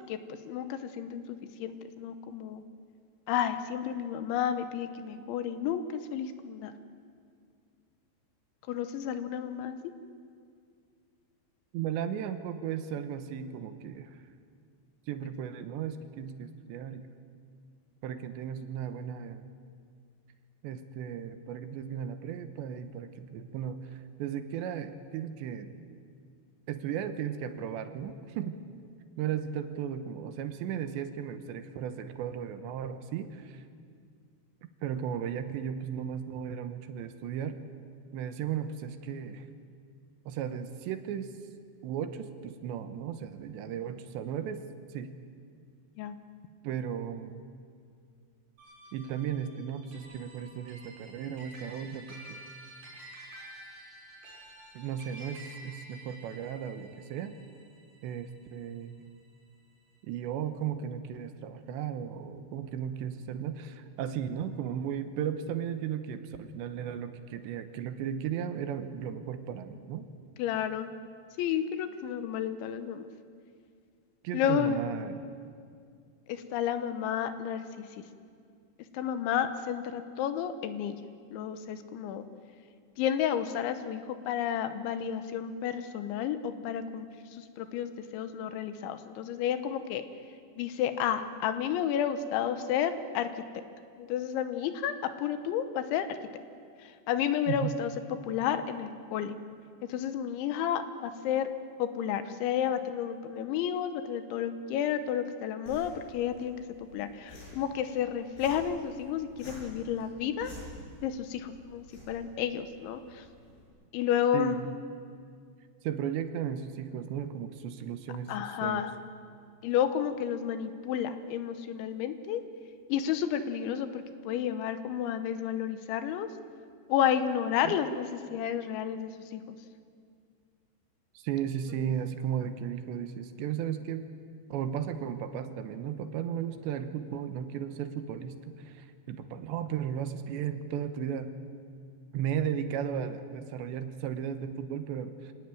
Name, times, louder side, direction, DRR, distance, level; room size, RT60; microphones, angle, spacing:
voice 1, 0.1-1.3 1.6-2.6 3.3-6.7 8.7-9.8 46.0-46.2 70.4-70.9 71.4-73.1 74.3-74.8 76.3-77.9 78.9-81.0 81.3-82.3 83.0-90.0 90.6-93.3 94.0-96.2 96.8-97.9 98.2-99.4 99.9-101.5 101.8-110.5 111.0-113.3 113.9-114.6 118.3-118.9 119.6-122.4 122.9-126.3 126.9-129.6, left 9 dB, 85° left, 10 dB, 3.4 m, -31 dB
voice 2, 11.7-14.2 15.1-17.1 18.0-19.5 20.6-25.7 26.7-28.6 29.2-33.6 34.8-37.6 38.1-39.5 40.3-41.3 41.8-44.6 44.9-45.1 46.6-47.4 48.9-52.5 54.7-57.3 58.0-59.0 60.1-70.0 74.2-75.2 97.5-97.8 114.3-114.8 115.8-118.8 127.6-127.8 131.1-134.1 134.5-141.3 142.1-145.3, right 9 dB, 75° right, 9 dB, 3.1 m, -35 dB
sound 1, 48.6-59.2, right 1 dB, 40° right, 8.9 m, -50 dB
sound 2, 105.7-113.7, left 1 dB, 65° left, 9.4 m, -50 dB
26.0 x 17.5 x 9.2 m, 2.2 s
omnidirectional pair, 5.4 m